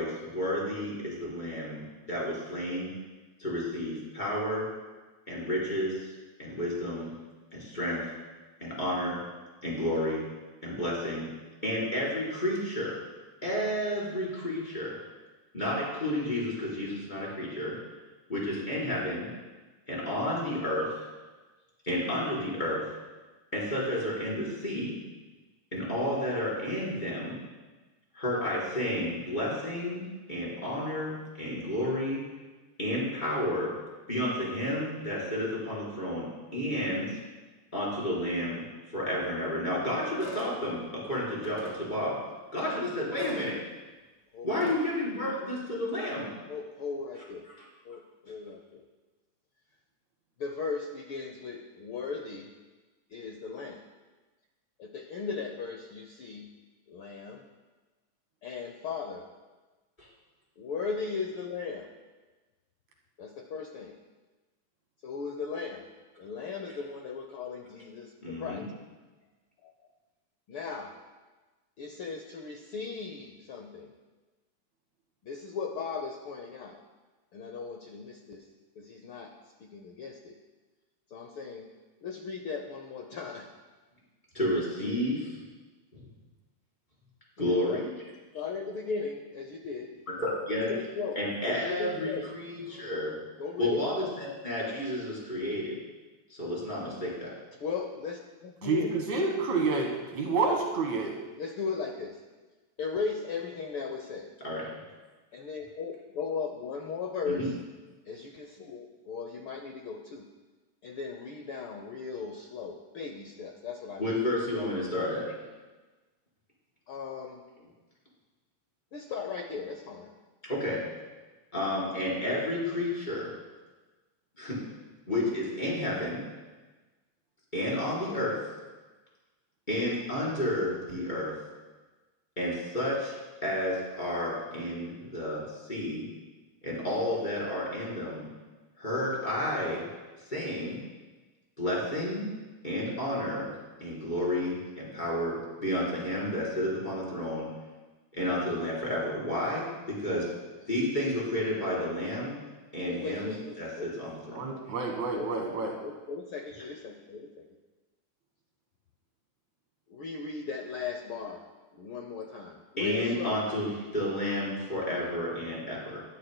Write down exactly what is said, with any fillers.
Worthy is the Lamb that was slain to receive power and riches and wisdom and strength and honor and glory and blessing. And every creature, every creature, not including Jesus because Jesus is not a creature, which is in heaven and on the earth and under the earth, and such as are in the sea, and all that are in them, heard I saying, blessing and honor and glory and power be unto him that sitteth upon the throne and unto the Lamb forever and ever. Now, God should have stopped them, according to, jo- to Bob. God should have said, wait a minute. Hold Why right. are you giving this to the Lamb? Hold, hold right there. Hold, hold right there. The verse begins with, worthy is the Lamb. At the end of that verse, you see Lamb and Father. Worthy is the Lamb. That's the first thing. So who is the Lamb? The Lamb is the one that we're calling Jesus the mm-hmm. Christ. Now, it says to receive something. This is what Bob is pointing out. And I don't want you to miss this because he's not speaking against it. So I'm saying, let's read that one more time. To receive glory. Start at the beginning, as you did. Yes. And every creature. Well, Bob is saying that Jesus is created. So let's not mistake that. Well, let's. Jesus is created. He was created. Let's do it like this. Erase everything that was said. All right. And then go up one more verse, mm-hmm. as you can see it, or you might need to go two. And then read down real slow. Baby steps. That's what I What mean. verse do you want me to start at? Um, let's start right there. That's fine. Okay. Um, and every creature which is in heaven and on the earth and under the earth, and such as are in the sea, and all that are in them, heard I saying, blessing and honor and glory and power be unto him that sitteth upon the throne and unto the Lamb forever. Why? Because these things were created by the Lamb and him that sits on the throne. Wait, wait, wait, wait. Wait a second, wait a second, wait a second. Reread that last bar one more time. And unto the Lamb forever and ever.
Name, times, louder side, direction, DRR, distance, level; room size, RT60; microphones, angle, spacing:
voice 1, 0.0-2.9 3.4-4.7 5.3-6.1 6.4-7.1 7.5-8.1 8.6-9.2 9.6-10.3 10.6-11.3 11.6-13.0 13.4-15.0 15.5-17.8 18.3-19.3 19.9-21.0 21.8-22.9 23.5-25.0 25.7-27.4 28.1-32.2 32.8-33.7 34.1-37.2 37.7-38.6 38.9-42.2 42.5-43.6 44.4-46.3 47.5-47.6 60.0-60.1 68.2-68.6 84.3-85.4 85.9-86.0 87.4-87.9 90.2-90.7 91.1-93.2 93.6-95.8 96.4-97.3 104.4-104.6 107.3-107.5 114.0-115.3 120.4-120.8 121.5-123.3 124.4-124.6 125.1-126.2 127.5-128.4 129.7-131.3 132.4-133.2 133.4-136.1 136.6-138.3 138.8-139.8 140.3-140.8 141.6-142.3 142.6-143.5 143.8-147.5 148.1-150.3 150.7-152.4 152.7-154.5 162.8-166.0, left 1 dB, 15° left, -7 dB, 4.2 m, -31 dB
sound 1, 40.2-40.5 41.4-41.8 43.2-43.4 44.6-44.8, right 1 dB, 40° left, 3.2 m, -39 dB
voice 2, 46.5-47.4 47.8-48.8 50.4-52.5 53.1-53.8 54.8-56.5 56.9-57.4 58.4-59.3 60.6-61.9 63.2-64.0 65.0-65.9 66.2-68.7 69.6-69.7 70.5-70.9 71.8-73.9 75.2-76.8 77.3-78.5 78.8-79.3 79.6-80.4 81.1-81.7 82.0-83.5 87.4-87.8 88.3-90.2 90.7-91.2 91.5-92.3 93.4-94.1 97.6-99.8 100.3-100.8 101.4-102.2 102.8-104.3 105.3-107.6 108.1-110.3 110.8-114.1 115.2-115.4 116.9-117.4 118.9-120.1 150.3-150.4 150.9-151.0 152.9-153.9 155.1-157.5 159.9-161.4 161.7-163.4, left 5 dB, 75° left, 4 dB, 1.2 m, -37 dB
voice 3, 98.6-99.9 100.2-101.1 154.3-155.7, right 4 dB, 75° right, 1 dB, 2.8 m, -29 dB
20.5 x 11.0 x 2.2 m, 1.2 s
omnidirectional pair, 3.3 m